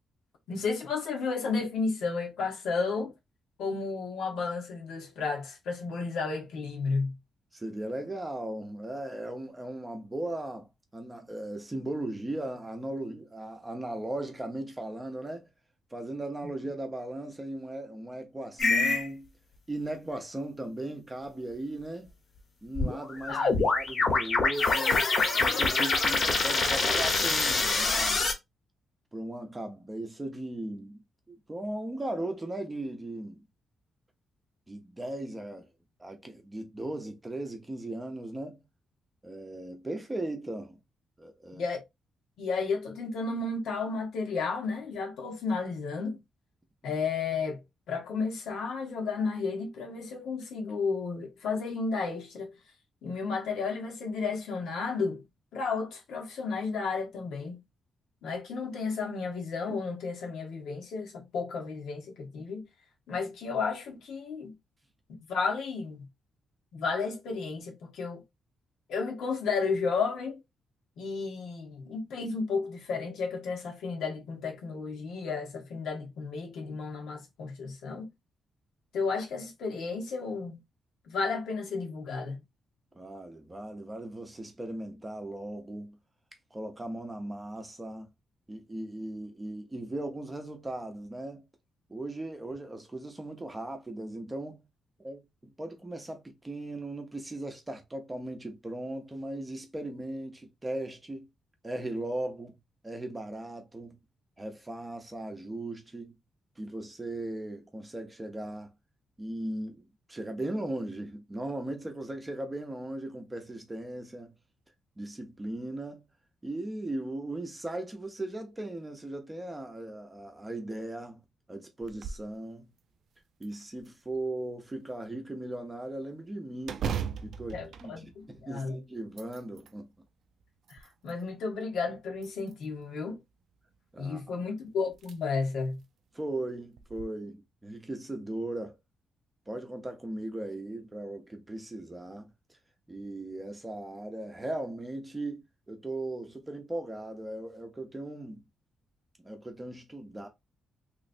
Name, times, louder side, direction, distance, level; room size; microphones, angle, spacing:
voice 1, 0.5-3.1 3.6-7.1 23.3-23.5 41.5-41.8 42.4-46.2 46.8-47.6 47.9-52.5 53.0-55.2 55.5-57.6 58.2-62.6 63.1-64.5 65.3-66.0 66.7-68.2 68.9-70.4 71.0-78.1 78.9-80.6 81.1-82.4 127.5-128.8 130.7-133.2 134.0-135.8, left 4 dB, 85° left, 1.2 m, -32 dB
voice 2, 7.5-15.5 15.9-19.3 19.7-22.1 22.6-25.0 25.3-28.3 29.1-33.4 34.7-35.7 36.0-38.6 39.2-40.8 41.2-41.7 82.9-86.0 86.5-88.1 88.5-91.4 91.9-94.6 95.0-95.2 95.6-101.3 101.6-102.6 102.8-104.0 104.4-106.2 106.6-108.7 109.2-114.3 115.0-116.0 116.4-121.2 121.5-122.7 123.4-126.8 127.2-129.9 133.9-134.4 136.1-138.7 139.5-142.3 142.9-148.4 149.2-150.3, right 1 dB, 10° right, 0.7 m, -38 dB
sound 1, 18.6-19.0 22.8-28.3, left 3 dB, 40° left, 1.0 m, -25 dB
sound 2, 121.8-122.3 122.8-122.9 123.4-124.2 126.6-128.6 129.0-129.8 130.4-131.3 132.2-132.8 134.3-134.4 134.9-135.2 135.6-135.7 136.8-137.0, right 7 dB, 60° right, 0.4 m, -38 dB
3.1 x 3.1 x 2.5 m
wide cardioid pair, 165°, 0 cm